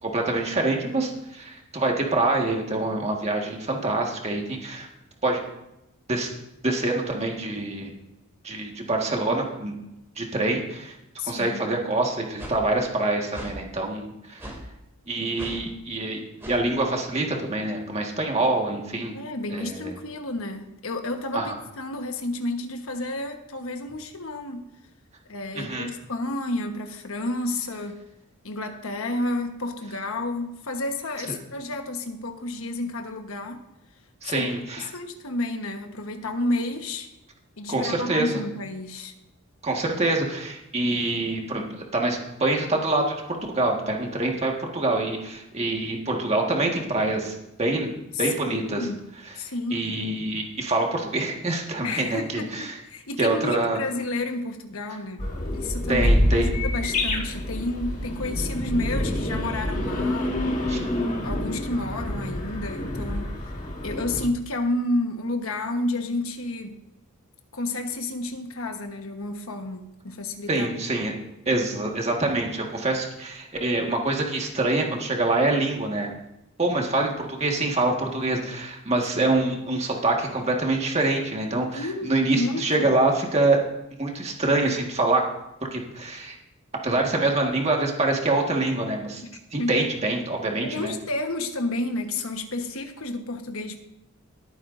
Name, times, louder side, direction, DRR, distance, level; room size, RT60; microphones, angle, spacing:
voice 1, 0.0-4.9 5.2-5.4 6.1-6.3 6.6-7.9 8.4-9.8 10.2-11.0 11.2-14.5 15.1-19.1 19.5-19.9 21.3-21.5 25.5-25.9 34.2-34.9 37.7-38.4 39.6-48.8 49.7-52.8 53.2-53.8 55.9-56.5 60.7-60.8 70.5-71.1 71.4-76.1 76.6-83.6 84.0-85.2 85.7-86.4 86.8-89.2 89.5-90.9, right 2 dB, 30° right, 1 dB, 1.6 m, -25 dB
voice 2, 11.2-11.7 19.1-24.7 25.3-28.0 28.4-33.6 34.2-34.5 34.8-37.1 37.6-39.1 48.2-49.1 49.3-49.9 51.8-60.8 61.2-63.5 63.8-66.8 67.5-70.7 81.7-82.9 89.2-89.9 90.6-93.8, left 2 dB, 65° left, 5 dB, 1.2 m, -31 dB
sound 1, 12.4-12.6 13.3-13.6 14.4-14.6 15.4-15.6 16.4-16.6, equal, 10° right, 2.5 m, -38 dB
sound 2, 55.2-64.2, left 1 dB, 35° left, 1.8 m, -27 dB
20.0 x 9.0 x 2.6 m, 0.89 s
head